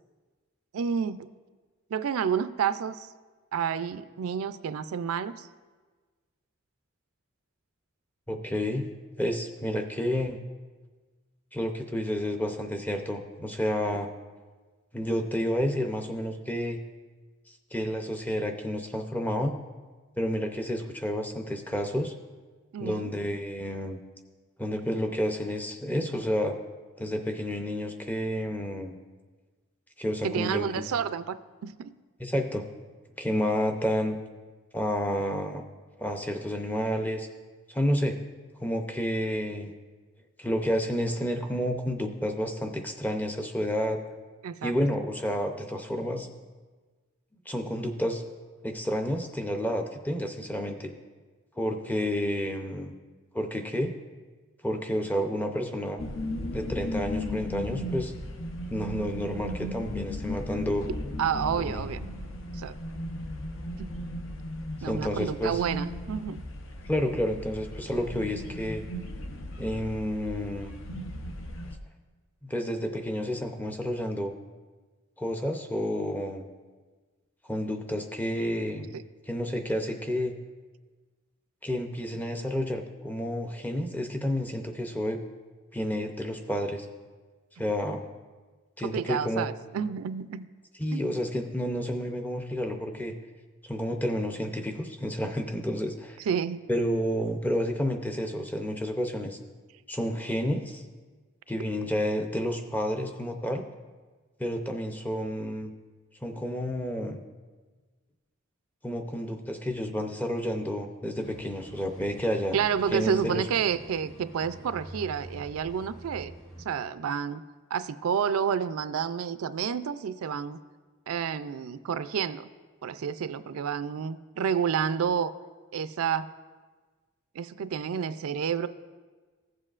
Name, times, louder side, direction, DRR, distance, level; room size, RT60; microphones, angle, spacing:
voice 1, 0.7-1.3 1.9-3.1 3.5-5.5 22.7-23.1 30.2-31.9 44.4-44.7 61.2-62.0 62.5-62.7 63.8-63.9 64.8-66.5 78.9-79.0 88.8-90.5 90.9-91.0 96.2-96.6 112.5-116.3 116.6-117.4 117.7-120.6 121.1-122.5 122.8-125.3 125.7-126.3 127.4-128.7, right 7 dB, 85° right, 13 dB, 0.4 m, -30 dB
voice 2, 8.3-8.9 9.2-10.4 11.5-14.1 14.9-16.8 17.7-19.5 20.2-22.1 22.8-24.0 24.6-26.6 27.0-29.0 30.0-30.7 32.2-32.6 33.2-34.2 34.7-35.6 36.0-37.3 37.7-38.2 38.6-39.7 40.4-44.0 44.6-46.3 47.5-48.2 48.6-50.9 51.6-52.9 53.3-53.9 54.6-56.0 56.5-58.1 58.7-60.8 61.6-62.0 64.8-65.6 66.9-68.8 69.6-70.7 72.4-74.3 75.2-76.5 77.5-78.9 79.3-80.3 81.6-85.2 85.7-86.9 87.6-88.0 88.8-89.5 90.8-93.1 93.6-96.2 96.7-99.4 99.9-100.8 101.5-103.7 104.4-105.7 106.2-107.2 108.8-112.6 112.9-113.4, equal, 10° left, 5 dB, 0.5 m, -30 dB
sound 1, 56.0-71.8, left 1 dB, 65° left, 0.7 m, -36 dB
sound 2, 111.1-116.6, right 1 dB, 35° left, 1.8 m, -46 dB
15.0 x 7.6 x 2.4 m, 1.4 s
head